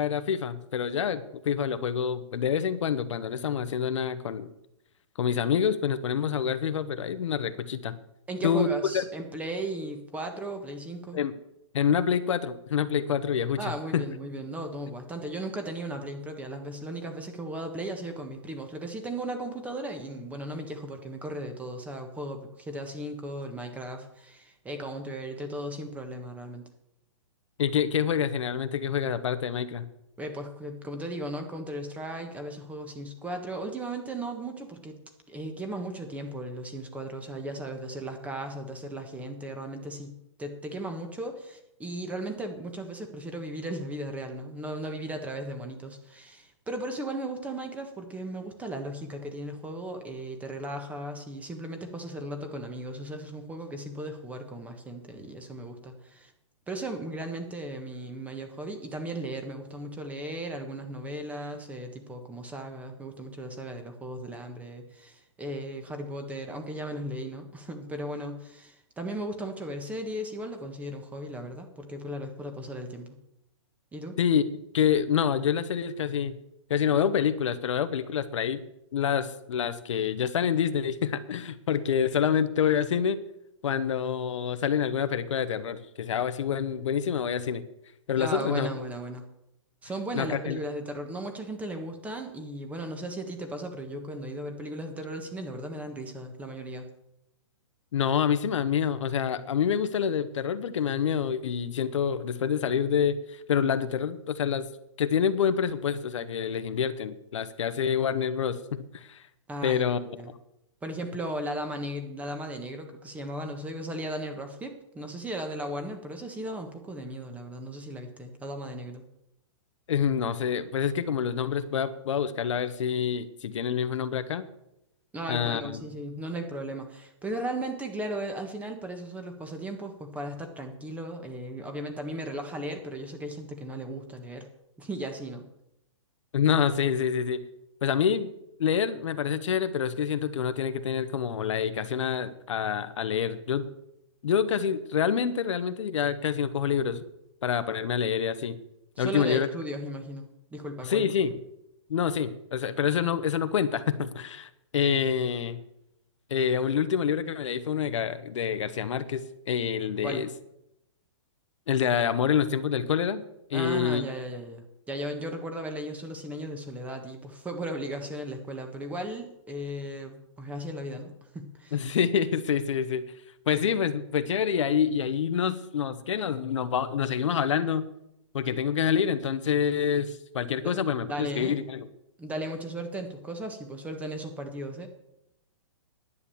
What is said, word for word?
Era FIFA, pero ya FIFA lo juego de vez en cuando, cuando no estamos haciendo nada con, con mis amigos, pues nos ponemos a jugar FIFA, pero hay una recochita. ¿En qué ¿Tú juegas? juegas ¿En Play cuatro, Play cinco? en, en una Play cuatro, una Play cuatro Ah, viejucha? muy bien, muy bien. No, tomo bastante. Yo nunca he tenido una Play propia. Las veces, las únicas veces que he jugado Play ha sido con mis primos. Lo que sí tengo una computadora y, bueno, no me quejo porque me corre de todo. O sea, juego G T A cinco, el Minecraft, el Counter, de todo sin problema realmente. ¿Y qué, qué juegas generalmente? ¿Qué juegas aparte de Minecraft? Eh, pues, eh, como te digo, ¿no? Counter-Strike, a veces juego Sims cuatro. Últimamente no mucho porque eh, quema mucho tiempo en los Sims cuatro. O sea, ya sabes, de hacer las casas, de hacer la gente. Realmente sí, te, te quema mucho. Y realmente muchas veces prefiero vivir en la vida real, ¿no? No, no vivir a través de monitos. Pero por eso igual me gusta Minecraft porque me gusta la lógica que tiene el juego. Eh, te relajas y simplemente pasas el rato con amigos. O sea, es un juego que sí puedes jugar con más gente y eso me gusta. Pero eso es realmente mi mayor hobby. Y también leer, me gusta mucho leer algunas novelas, eh, tipo como sagas. Me gusta mucho la saga de los Juegos del Hambre, eh, Harry Potter, aunque ya me los leí, ¿no? Pero bueno, también me gusta mucho ver series. Igual lo considero un hobby, la verdad, porque pues, claro, es para pasar el tiempo. ¿Y tú? Sí, que no, yo las series casi, casi no veo películas, pero veo películas por ahí, las, las que ya están en Disney, porque solamente voy al cine cuando salen alguna película de terror, que sea así buen, buenísima, voy al cine, pero las Ah, otras buena, no, buena, buena. Son buenas no las casi. películas de terror. No mucha gente le gustan y bueno, no sé si a ti te pasa, pero yo cuando he ido a ver películas de terror al cine, la verdad me dan risa, la mayoría. No, a mí sí me dan miedo. O sea, a mí me gustan las de terror porque me dan miedo y siento después de salir de... Pero las de terror, o sea, las que tienen buen presupuesto, o sea, que les invierten, las que hace Warner Bros. Ah, ya, Pero ya. Por ejemplo, La Dama, Ne- La Dama de Negro, creo que se llamaba, no sé, que salía Daniel Radcliffe. No sé si era de la Warner, pero esa sí daba un poco de miedo, la verdad. No sé si la viste, La Dama de Negro. eh, no sé, pues es que como los nombres, voy a, voy a buscarla a ver si, si tiene el mismo nombre acá. No, no, no, Ah, no, sí, sí, no, no hay problema. Pero realmente, claro, eh, al final para eso son los pasatiempos, pues para estar tranquilo. Eh, obviamente a mí me relaja leer, pero yo sé que hay gente que no le gusta leer. Y así, ¿no? no, sí, sí, sí, sí. Pues a mí leer me parece chévere, pero es que siento que uno tiene que tener como la dedicación a, a, a leer. Yo, yo casi, realmente, realmente ya casi no cojo libros para ponerme a leer y así. El Solo último de libro. estudios, imagino. Disculpa, Sí, ¿cuál? sí. No, sí. O sea, pero eso no, eso no cuenta. Eh, eh, el último libro que me leí fue uno de, Ga- de García Márquez, el de, ¿Cuál? el de Amor en los tiempos del cólera. Ah, ya, Y ya, ya, ya. Ya, yo, yo recuerdo haber leído solo Cien años de soledad y pues fue por obligación en la escuela, pero igual, eh, pues así es la vida, ¿no? sí, sí, sí, sí. Pues sí, pues, pues chévere. Y ahí, y ahí nos, nos, ¿qué? Nos, nos, va- nos seguimos hablando porque tengo que salir. Entonces, cualquier cosa, pues me puedes Dale, escribir y ¿eh? algo. Dale mucha suerte en tus cosas y pues suerte en esos partidos, ¿eh?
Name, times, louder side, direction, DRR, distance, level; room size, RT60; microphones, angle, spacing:
voice 1, 0.0-4.5 5.2-8.0 8.4-9.1 11.1-11.3 11.7-13.6 13.9-14.0 27.6-29.9 74.2-74.4 74.7-76.4 76.7-78.6 78.9-83.2 83.6-87.6 88.1-88.7 90.1-90.6 97.9-104.7 105.0-108.6 108.9-109.2 109.6-110.0 119.9-124.5 125.3-125.8 136.3-137.4 137.8-138.3 138.6-143.7 144.2-147.0 147.4-148.6 149.0-149.5 150.8-151.3 151.9-155.6 156.3-160.3 161.7-163.2 163.5-164.0 171.7-173.0 173.5-177.9 178.3-181.9, left 8 dB, 70° left, 11 dB, 1.1 m, -27 dB
voice 2, 8.3-11.2 13.6-26.6 30.2-35.0 35.3-40.1 40.4-56.3 56.7-73.1 73.9-74.2 88.2-89.2 89.8-96.9 109.5-110.3 110.8-119.0 125.1-134.5 134.8-135.4 149.0-151.0 160.0-160.3 163.5-171.8 180.6-181.6 182.2-184.9, right 1 dB, 10° right, 6 dB, 1.5 m, -36 dB
11.0 x 9.7 x 7.1 m, 0.82 s
hypercardioid pair, 140°, 16 cm